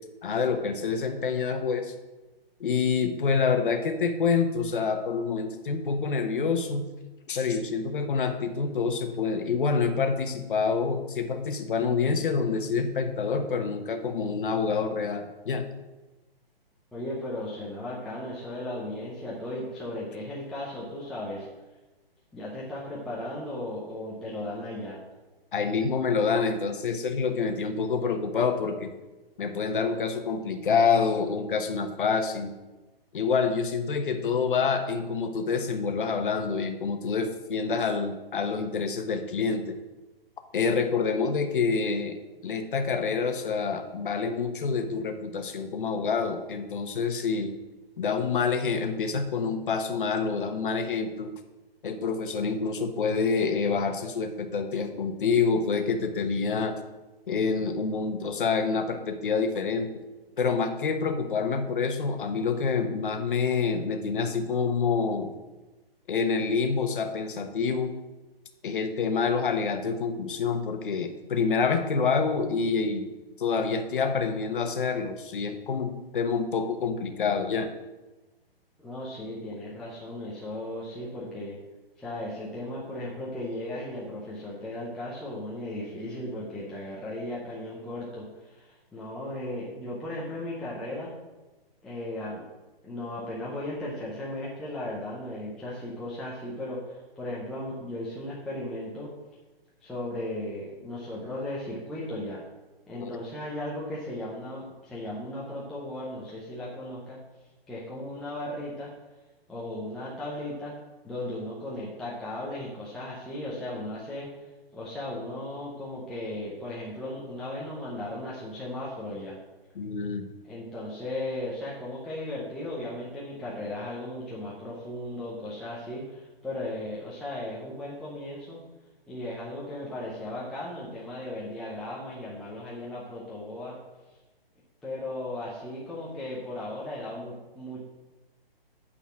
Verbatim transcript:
ah, de lo que él se desempeña de juez. Y pues la verdad que te cuento, o sea, por el momento estoy un poco nervioso, pero yo siento que con actitud todo se puede. Igual no he participado, sí he participado en audiencias donde he sido espectador, pero nunca como un abogado real. Ya. Oye, pero suena bacano eso de la audiencia, todo. ¿Y sobre qué es el caso, tú sabes? ¿Ya te estás preparando o, o te lo dan allá? Ahí mismo me lo dan, entonces eso es lo que me tiene un poco preocupado porque me pueden dar un caso complicado o un caso más fácil. Igual, yo siento de que todo va en cómo tú te desenvuelvas hablando y en cómo tú defiendas al- a los intereses del cliente. Eh, recordemos de que esta carrera, o sea, vale mucho de tu reputación como abogado. Entonces, si da un mal ejemplo, empiezas con un paso malo, da un mal ejemplo, el profesor incluso puede eh, bajarse sus expectativas contigo, puede que te tenía en un mundo, o sea, en una perspectiva diferente. Pero más que preocuparme por eso, a mí lo que más me, me tiene así como en el limbo, o sea, pensativo es el tema de los alegatos de conclusión, porque primera vez que lo hago y, y todavía estoy aprendiendo a hacerlo, sí, es como un tema un poco complicado ya. No, sí, tienes razón, eso sí, porque, o sea, ese tema, por ejemplo, que llegas y el profesor te da el caso, bueno, es difícil porque te agarra ahí a cañón corto. No, eh, yo, por ejemplo, en mi carrera, eh, a- no, apenas voy en tercer semestre, la verdad, no he hecho así cosas así, pero, por ejemplo, yo hice un experimento sobre nosotros de circuito ya. Entonces hay algo que se llama una, se llama una protoboard, no sé si la conozcas, que es como una barrita o una tablita donde uno conecta cables y cosas así, o sea, uno hace, o sea, uno como que, por ejemplo, una vez nos mandaron a hacer un semáforo ya. Mm, Entonces, o sea, es como que divertido. Obviamente mi carrera es algo mucho más profundo, cosas así, pero, eh, o sea, es un buen comienzo y es algo que me parecía bacano, el tema de ver diagramas y armarlos ahí en la protoboard. Pero así como que por ahora he dado mu- mu-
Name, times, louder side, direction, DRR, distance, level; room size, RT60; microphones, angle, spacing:
voice 1, 0.2-1.9 2.6-6.9 7.3-15.7 25.5-28.9 29.4-32.5 33.1-39.8 40.5-42.2 42.4-47.5 48.0-51.3 51.8-56.7 57.3-59.9 60.4-65.3 66.1-67.9 68.6-77.7 103.0-103.1 119.7-120.3, left 5 dB, 55° left, 6 dB, 1.1 m, -27 dB
voice 2, 16.9-21.5 22.3-25.0 78.8-81.6 82.0-91.1 91.8-92.4 92.8-99.1 99.8-102.4 102.9-107.2 107.7-108.9 109.5-110.7 111.0-114.3 114.7-119.4 120.5-128.6 129.1-133.8 134.8-137.8, left 1 dB, ahead, -7 dB, 0.6 m, -36 dB
8.7 x 4.2 x 7.2 m, 1.1 s
hypercardioid pair, 145°, 30 cm